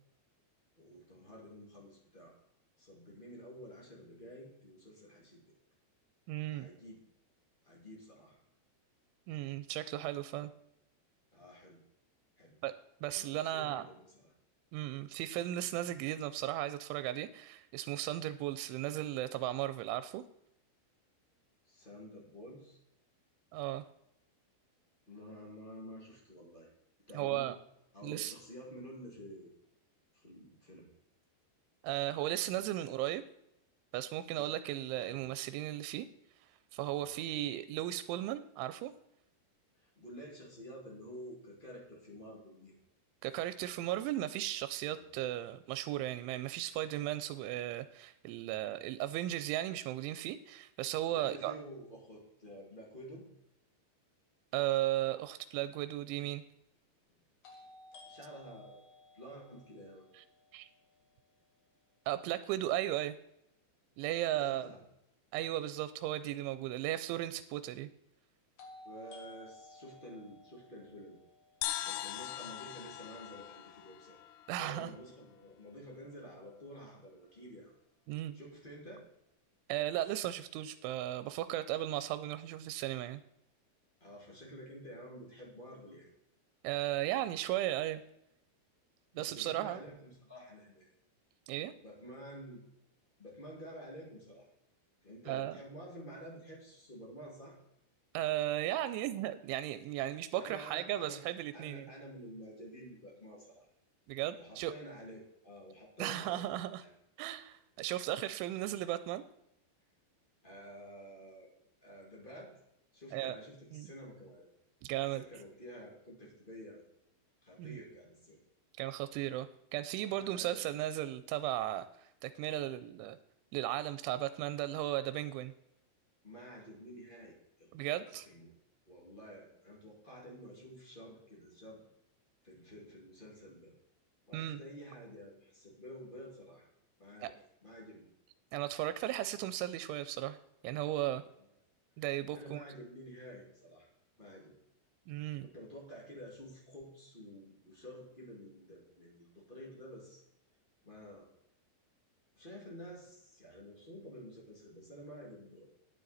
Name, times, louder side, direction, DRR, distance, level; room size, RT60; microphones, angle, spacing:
voice 1, 0.7-2.3 2.8-5.4 6.5-7.0 7.6-8.4 11.3-11.8 12.4-12.6 13.1-14.3 21.6-22.8 25.1-26.7 27.1-27.5 27.9-29.5 30.1-30.9 34.3-34.5 35.1-35.2 37.0-37.2 39.8-42.7 44.9-45.0 51.1-53.3 58.0-58.8 59.1-60.0 64.4-64.8 68.8-71.2 71.8-74.2 74.6-77.7 78.3-79.1 84.0-86.1 89.1-90.9 91.8-92.6 93.2-94.5 95.0-97.6 100.3-101.2 101.5-103.7 104.3-106.5 106.8-106.9 110.4-111.5 111.8-112.5 112.9-114.5 115.0-116.9 117.4-118.4 120.0-120.7 126.2-127.7 128.2-128.5 128.9-131.8 132.4-133.7 134.3-136.7 137.0-138.1 141.4-141.5 142.3-143.9 144.2-144.5 145.4-150.2 150.8-151.3 152.3-155.7, equal, 30° left, -3 dB, 0.9 m, -50 dB
voice 2, 6.3-6.7 9.3-10.5 12.6-12.7 13.0-13.9 14.7-20.2 23.5-23.8 27.1-27.6 28.0-28.3 31.8-33.2 33.9-36.1 36.7-38.9 43.2-51.5 54.5-56.4 60.5-60.7 62.1-63.1 64.0-64.7 65.3-67.9 74.5-74.9 78.1-78.4 79.7-83.2 86.6-88.0 89.2-89.8 91.5-91.7 95.3-95.6 98.1-101.9 104.1-104.7 106.0-106.8 107.2-109.2 113.1-113.4 113.7-113.9 114.8-115.2 117.6-117.8 118.8-123.2 123.5-125.5 127.7-128.3 134.3-134.6 137.2-137.3 138.5-140.4 140.6-141.2 142.0-142.6 145.1-145.5, right 14 dB, 85° right, 12 dB, 3.0 m, -36 dB
sound 1, 55.5-55.6 57.4-61.3 68.6-72.6, left 2 dB, 60° left, 1.7 m, -57 dB
sound 2, 71.6-75.1, left 12 dB, 80° left, 2.4 m, -41 dB
10.5 x 9.2 x 4.1 m, 0.81 s
omnidirectional pair, 5.4 m